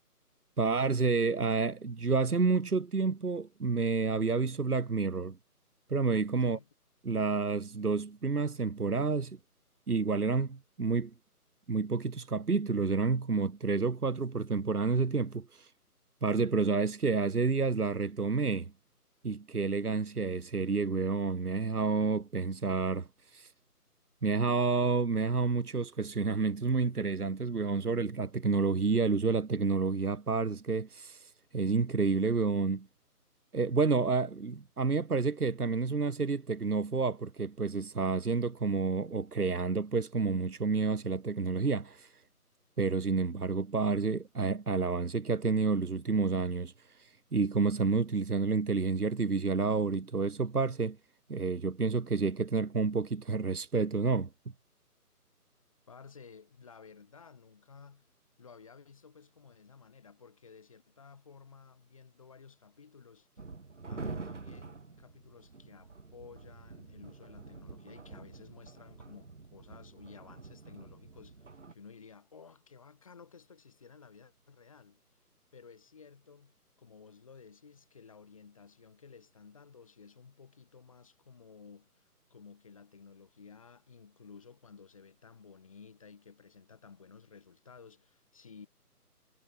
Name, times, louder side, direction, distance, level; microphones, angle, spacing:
voice 1, 0.6-5.4 5.9-6.6 7.1-9.4 9.9-11.1 11.7-15.7 16.2-18.7 19.2-23.5 24.2-32.9 33.5-42.1 42.8-46.7 47.0-51.0 51.3-54.3, right 4 dB, 70° right, 2.0 m, -29 dB
voice 2, 55.9-58.1 58.4-63.4 63.9-75.0 75.5-81.9 82.3-88.7, left 5 dB, 20° left, 3.6 m, -54 dB
sound 1, 63.4-71.7, right 4 dB, 50° right, 2.2 m, -46 dB
figure-of-eight pair, 175°, 47 cm